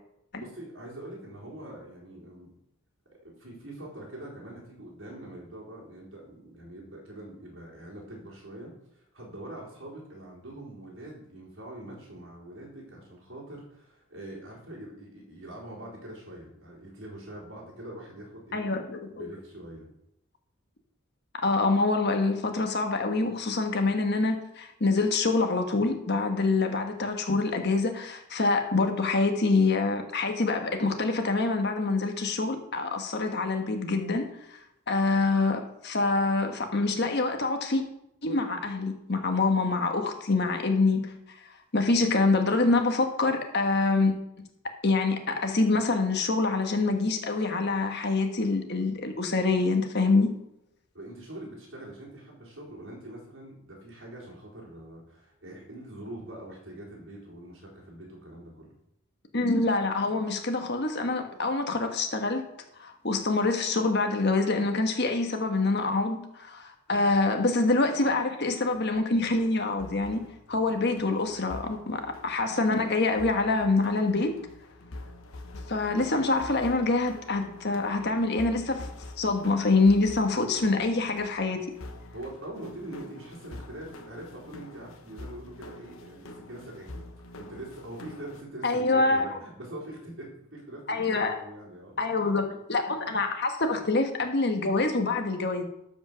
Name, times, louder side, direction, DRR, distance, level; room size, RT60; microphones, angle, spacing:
voice 1, 0.4-2.5 3.2-18.6 19.1-19.9 50.9-58.7 66.9-67.0 82.1-87.0 87.4-92.0, right 1 dB, 60° right, -3 dB, 4.3 m, -43 dB
voice 2, 18.5-19.3 21.4-34.3 34.9-37.8 38.2-41.1 41.7-44.5 44.8-50.3 59.3-62.5 62.8-70.2 70.5-74.4 75.7-78.9 79.2-81.7 88.6-89.4 90.9-91.4 92.0-95.6, left 3 dB, 50° left, 5 dB, 1.4 m, -26 dB
sound 1, 68.7-88.4, left 2 dB, 75° left, 1.1 m, -46 dB
13.0 x 5.3 x 6.3 m, 0.81 s
head